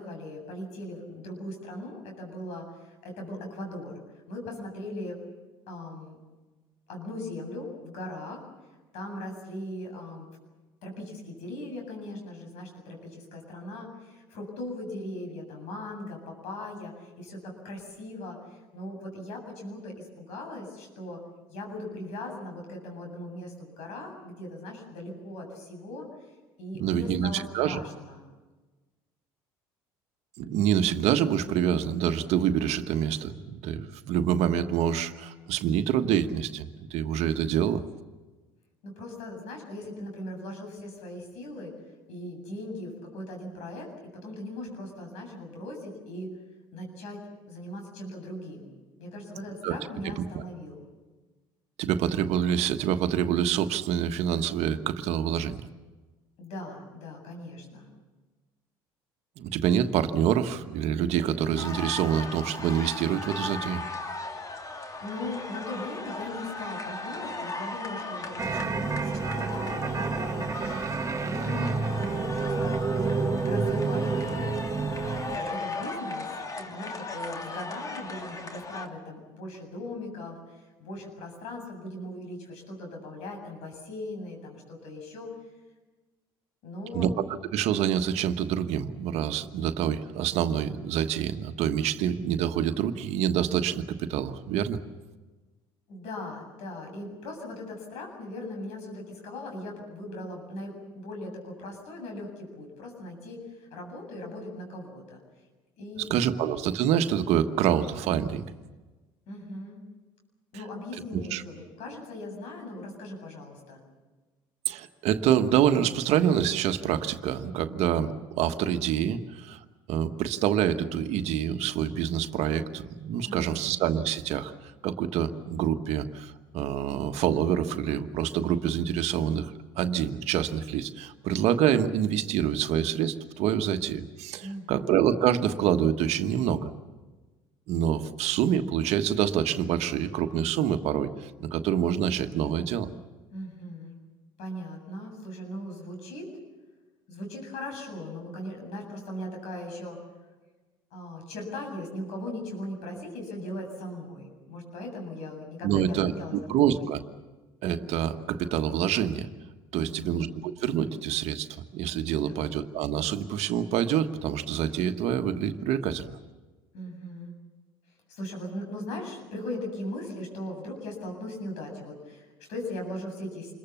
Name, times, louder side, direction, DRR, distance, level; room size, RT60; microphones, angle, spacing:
voice 1, 0.0-4.0 4.3-5.2 5.7-6.2 6.9-8.5 8.9-10.3 10.8-21.2 21.5-26.3 26.6-28.2 38.8-41.7 42.1-46.3 46.7-47.2 47.5-48.7 49.0-50.8 56.4-57.9 65.0-74.5 75.3-85.3 86.6-87.1 95.9-105.2 105.8-106.1 109.3-109.8 110.5-113.8 123.2-123.7 134.4-134.9 143.3-144.0 144.4-146.3 147.1-150.0 150.9-156.8 159.7-160.2 162.0-162.5 166.7-167.3 168.1-173.5, left 1 dB, 65° left, 3 dB, 7.8 m, -39 dB
voice 2, 26.8-27.8 30.4-37.8 49.6-49.7 50.2-50.3 51.8-55.6 59.4-63.8 86.9-87.1 87.5-94.8 106.0-108.4 111.3-111.4 114.6-124.5 124.8-136.7 137.7-142.9 155.6-157.0 157.6-159.3 159.7-161.5 161.7-166.2, right 9 dB, 65° right, 9 dB, 1.3 m, -26 dB
sound 1, 61.6-78.9, left 3 dB, 30° left, 2.9 m, -37 dB
Soundscape Radio Geiger, 68.4-75.4, right 4 dB, 25° right, 1.6 m, -29 dB
28.0 x 22.0 x 7.1 m, 1.3 s
hypercardioid pair, 65°, 12 cm